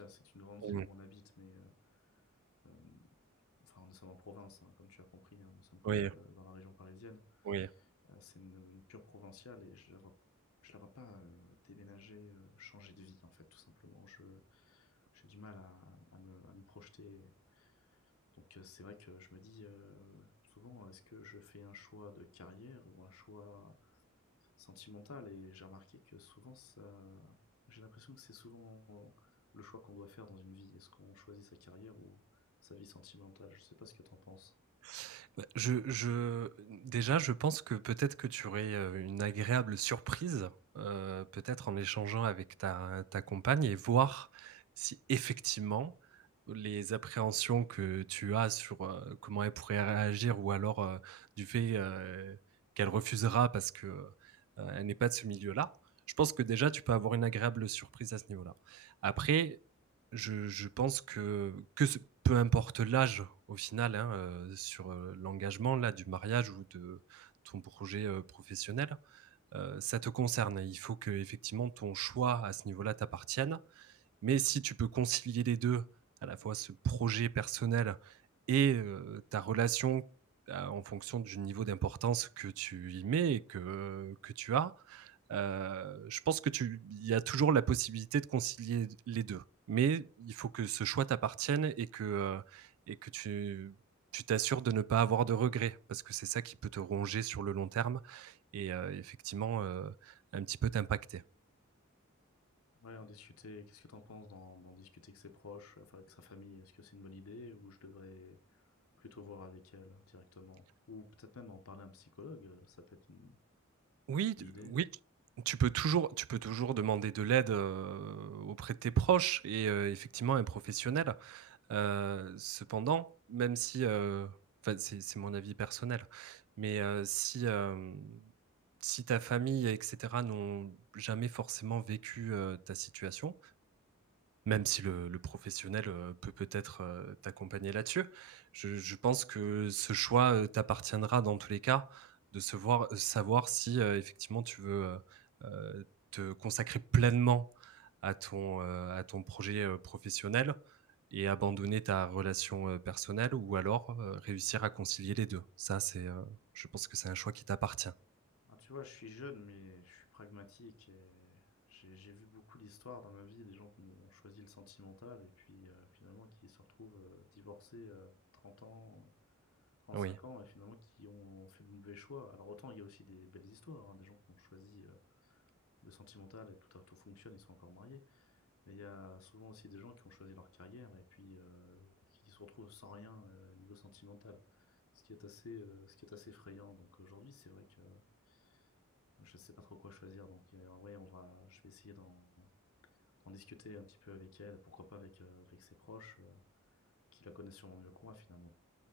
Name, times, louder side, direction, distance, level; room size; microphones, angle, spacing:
voice 1, 0.0-2.0 2.6-3.1 3.6-7.5 8.0-10.1 10.6-17.9 18.3-23.9 24.6-27.4 27.7-32.2 32.6-34.5 102.8-108.7 109.0-113.4 114.4-114.7 158.4-169.1 169.8-175.4 175.8-188.7 189.2-192.5 193.2-196.4 197.1-198.5, left 4 dB, 75° left, 0.8 m, -54 dB
voice 2, 34.8-45.9 46.5-52.4 52.8-54.3 54.6-55.7 56.2-59.6 60.1-73.9 74.2-75.9 76.2-78.1 78.5-80.1 80.5-93.8 94.1-101.2 114.1-114.9 115.5-124.3 124.6-128.3 128.8-133.3 134.5-145.9 146.1-150.6 151.1-157.9 169.9-170.1, right 8 dB, 70° right, 0.3 m, -34 dB
6.8 x 5.7 x 3.7 m
head